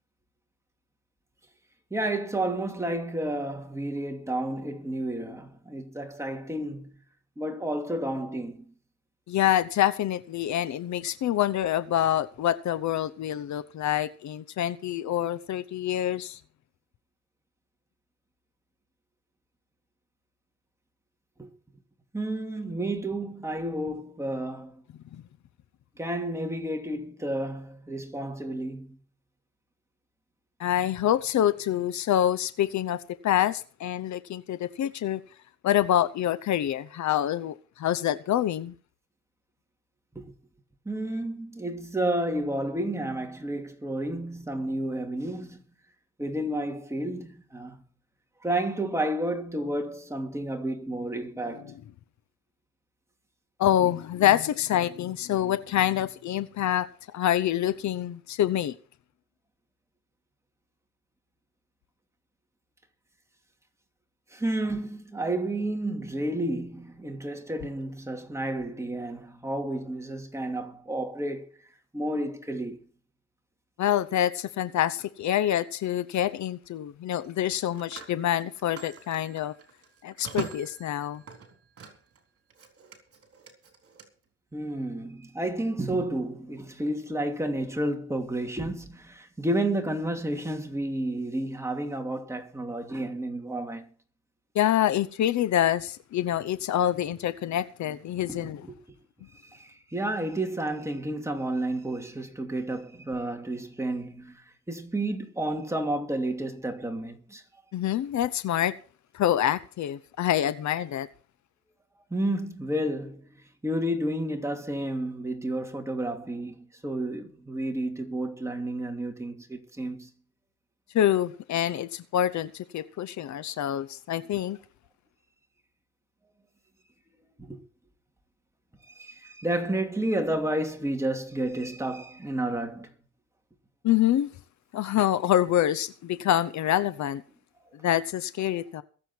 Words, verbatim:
Yeah, it's almost like uh, we read down it new era. It's exciting, but also daunting. Yeah, definitely. And it makes me wonder about what the world will look like in twenty or thirty years. Hmm, me too. I hope uh, can navigate it uh, responsibly. I hope so too. So, speaking of the past and looking to the future, what about your career? How how's that going? Hmm, it's uh, evolving. I'm actually exploring some new avenues within my field, uh, trying to pivot towards something a bit more impact. Oh, that's exciting. So, what kind of impact are you looking to make? Hmm, I've been really interested in sustainability and how businesses can op- operate more ethically. Well, that's a fantastic area to get into. You know, there's so much demand for that kind of expertise now. Hmm, I think so too. It feels like a natural progressions given the conversations we re having about technology and environment. Yeah, it really does. You know, it's all the interconnected, isn't it? Yeah, it is. I'm thinking some online courses to get up uh, to spend speed on some of the latest developments. Mm-hmm. That's smart, proactive. I admire that. Hmm, well, you're doing the same with your photography, so we read both learning a new things, it seems. True, and it's important to keep pushing ourselves. I think. Definitely, otherwise, we just get stuck in a rut. Mm-hmm. Or worse, become irrelevant. That's a scary thought.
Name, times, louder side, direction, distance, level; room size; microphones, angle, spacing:
voice 1, 1.9-6.9 7.4-8.7 21.4-21.5 22.1-24.8 26.0-29.0 40.1-40.3 40.8-45.6 46.2-47.8 48.4-51.8 64.3-71.5 71.9-72.8 84.5-93.9 98.3-98.4 98.7-98.8 99.4-107.4 112.1-113.3 113.6-120.1 127.4-127.6 128.9-132.9, right 1 dB, 10° right, 2.7 m, -31 dB
voice 2, 9.3-16.4 30.6-33.0 33.2-35.2 35.6-38.7 53.6-56.9 57.1-58.8 73.8-79.5 80.0-81.2 94.5-98.6 107.7-108.8 109.1-111.1 120.9-124.6 133.8-134.3 134.7-137.2 137.8-138.8, left 11 dB, 70° left, 0.9 m, -26 dB
Telephone, 75.2-75.4 77.3-82.2 82.5-84.1, right 6 dB, 50° right, 3.9 m, -43 dB
22.5 x 7.8 x 4.5 m
cardioid pair, 90°, 30 cm